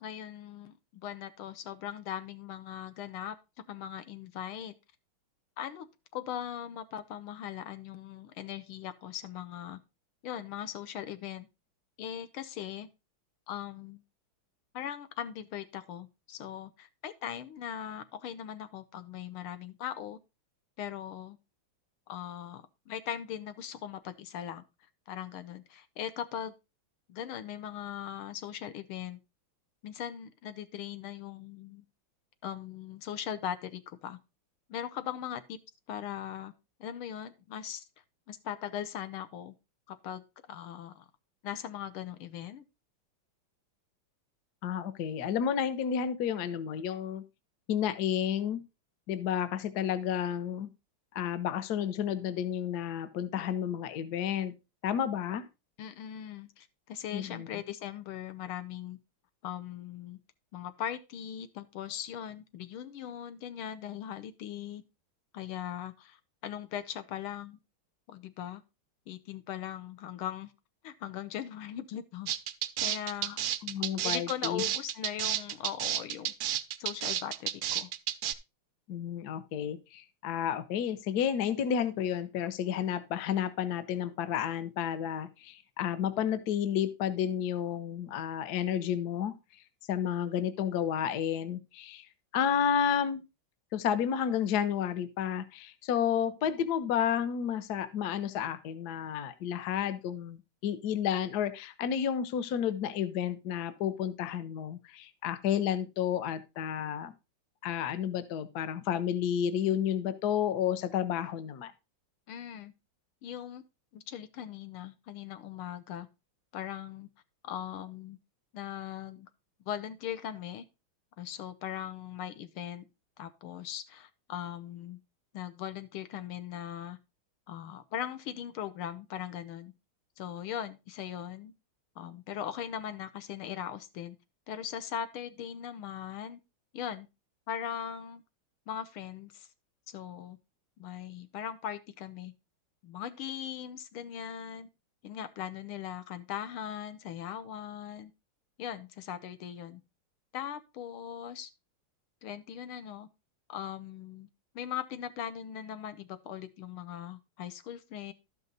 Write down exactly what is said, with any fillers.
ngayong buwan na 'to sobrang daming mga ganap tsaka mga invite. Paano ko ba mapapamahalaan yung enerhiya ko sa mga yun, mga social event? Eh, kasi, um, parang ambivert ako. So, may time na okey naman ako 'pag may maraming tao, pero, ah, may time din na gusto ko mapag-isa lang, parang gano'n. Eh, kapag gano'n may mga social event, minsan nade-drain na yung, um, social battery ko ba. Meron ka bang mga tips para alam mo yun, mas mas tatagal sana ako kapag, ah, nasa mga gano'ng event? Ah, okey. Alam mo naintindihan ko yung ano mo, yung hinaing, 'di ba, kasi talagang, ah, baka sunod-sunod na din yung napuntahan mong mga event, tama ba? Mm. Kasi siyempre Mm. December maraming, um, mga party tapos yun, reunion ganyan dahil holiday. Kaya anong petsa pa lang, oh, 'di ba, eighteen pa lang hanggang hanggang January pa 'to. Kaya Mga feeling ko party. naubos na yung oo, yung social battery ko. Hmm, okey. Ah, okey sige naintindihan ko yun, pero sige hanap hanapan natin ng paraan para, ah, mapanatili pa din yung, ah, energy mo sa mga ganitong gawain. Um, so sabi mo hanggang January pa. So, puwede mo bang masa maano sa akin, mailahad kung iilan or ano yung susunod na event na pupuntahan mo? Ah, kailan 'to at, ah, ah, ano ba 'to, parang family reunion ba 'to o sa trabaho naman? Hmm, yung actually kanina, kaninang umaga parang, um, nag-volunteer kami. Ah, so parang may event tapos, um, nag-volunteer kami na, ah, parang feeding program, parang gano'n. So yun, isa yun. Um, pero okey naman na kasi nairaos din. Pero sa Saturday naman, yun parang mga friends. So may parang party kami, mga games ganyan. Yun nga plano nila kantahan, sayawan, yun sa Saturday yun. Tapos twenty yun ano, um, may mga pinaplano na naman iba pa ulit yung mga high school friend.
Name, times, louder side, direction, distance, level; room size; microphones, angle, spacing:
voice 1, 0.0-3.4 3.7-4.7 5.6-5.9 6.1-9.8 10.2-11.5 12.0-12.9 13.5-14.0 14.7-20.2 20.8-21.4 22.1-24.6 25.1-26.5 27.1-29.2 29.8-31.8 32.4-34.2 34.7-35.6 35.9-36.5 36.8-37.8 38.3-39.5 39.9-41.0 41.4-42.6 55.8-59.0 59.4-60.2 60.5-64.8 65.3-67.6 68.1-68.6 69.1-70.5 70.8-72.3 72.8-73.4 74.0-76.3 76.8-77.9 112.3-112.7 113.2-113.6 113.9-116.1 116.5-117.1 117.4-118.2 118.5-119.3 119.7-120.6 121.2-122.9 123.2-125.0 125.3-127.0 127.5-129.7 130.2-131.5 132.0-134.2 134.5-136.4 136.7-137.1 137.5-138.2 138.7-139.5 139.9-140.4 140.8-142.3 142.8-144.7 145.0-148.1 148.6-149.8 150.3-151.5 152.2-153.1 153.5-154.3 154.5-158.1, left 10 dB, 80° left, 1.6 m, -39 dB
voice 2, 44.6-47.2 47.7-48.6 49.1-50.7 51.1-54.5 54.8-55.5 57.1-57.6 73.6-74.6 78.9-89.3 89.9-92.0 92.3-93.2 93.7-107.1 107.6-111.7, left 9 dB, 65° left, 1.1 m, -31 dB
sound 1, 72.3-78.3, right 11 dB, 90° right, 0.8 m, -31 dB
12.0 x 5.5 x 3.9 m
omnidirectional pair, 2.4 m